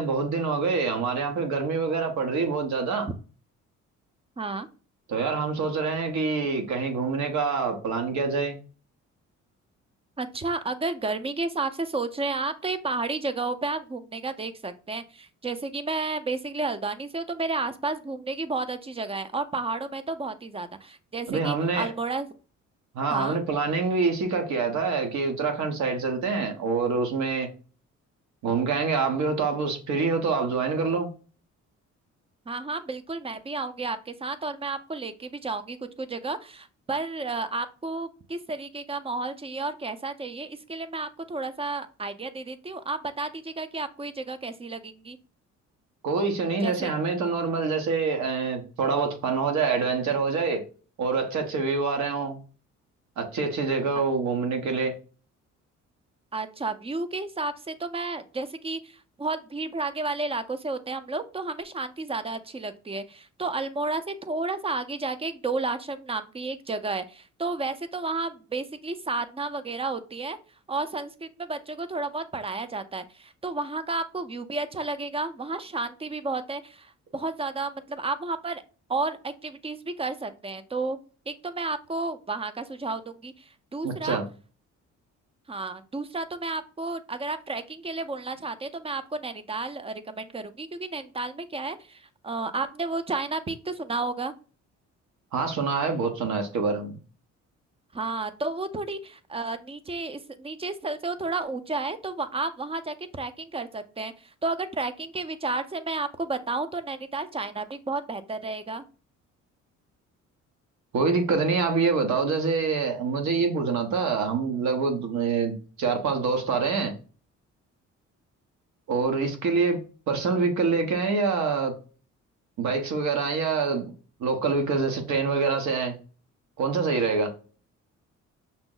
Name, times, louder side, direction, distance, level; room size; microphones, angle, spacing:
voice 1, 0.0-3.1 5.1-8.6 21.3-21.9 22.9-27.5 28.4-31.1 46.0-50.6 51.0-52.4 53.2-55.0 83.8-84.2 95.3-97.0 110.9-116.9 118.9-121.7 122.6-123.9 124.2-126.0 126.6-127.3, right 4 dB, 70° right, 1.1 m, -26 dB
voice 2, 4.4-4.7 10.2-22.3 23.1-23.4 32.5-45.2 46.6-46.9 56.3-70.4 70.7-78.6 78.9-81.0 81.3-84.2 85.5-94.3 97.9-108.8, right 3 dB, 20° right, 0.5 m, -32 dB
5.9 x 2.0 x 3.8 m
cardioid pair, 90°, 30 cm